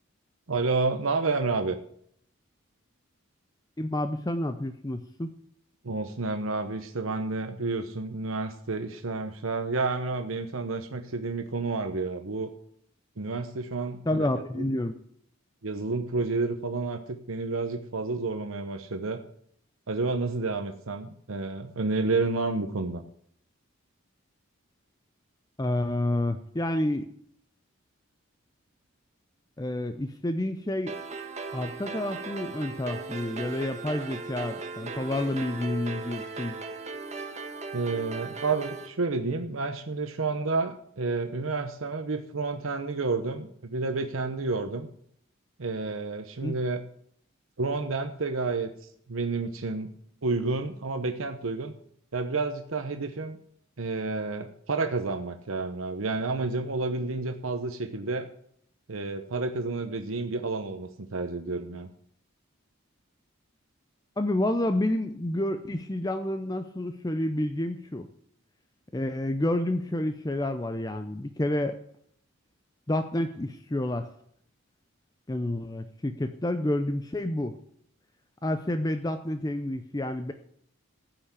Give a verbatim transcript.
Alo, ne haber Emre abi? İyiyim abi, sen ne yapıyorsun, nasılsın? Olsun Emre abi, işte ben de biliyorsun üniversite işlermişler. Ya Emre abi, benim sana danışmak istediğim bir konu vardı ya. Bu üniversite şu an Tabii hani abi, dinliyorum. yazılım projeleri falan artık beni birazcık fazla zorlamaya başladı. Acaba nasıl devam etsem? Ee, önerilerin var mı bu konuda? Ee, yani e, istediğin şey arka taraflı mı, ön taraflı mı? Ya da yapay zeka, sayfalarla mı ilgileniyorsun? Ee, abi şöyle diyeyim, ben şimdi şu anda e, üniversiteme bir frontend'i gördüm, bir de backend'i gördüm. Ee, Hı? şimdi frontend de gayet benim için uygun ama backend de uygun. Ya birazcık daha hedefim e, para kazanmak yani abi. Yani amacım olabildiğince fazla şekilde e, para kazanabileceğim bir alan olmasını tercih ediyorum yani. Abi valla benim gör, iş ilanlarından sonra söyleyebileceğim şu. Ee, gördüğüm şöyle şeyler var yani. Bir kere .nokta .NET istiyorlar genel olarak şirketler. Gördüğüm şey bu. A S P nokta .NET en iyisi yani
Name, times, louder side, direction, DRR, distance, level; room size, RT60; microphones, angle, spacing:
voice 1, 0.5-1.8 5.8-12.5 13.2-14.7 15.6-19.2 19.9-23.0 37.7-44.9 45.6-46.8 47.6-49.9 50.2-51.7 52.1-53.4 53.8-58.3 58.9-61.9, right 3 dB, 75° right, 7 dB, 0.9 m, -30 dB
voice 2, 3.8-5.3 14.1-14.9 25.6-27.1 29.6-30.9 31.5-36.6 46.4-46.6 64.2-68.1 68.9-71.8 72.9-74.1 75.3-77.6 78.4-80.3, left 1 dB, 20° left, 8 dB, 0.6 m, -29 dB
sound 1, 30.9-38.9, right 4 dB, 30° right, 1.5 m, -37 dB
15.0 x 6.0 x 8.3 m, 0.67 s
head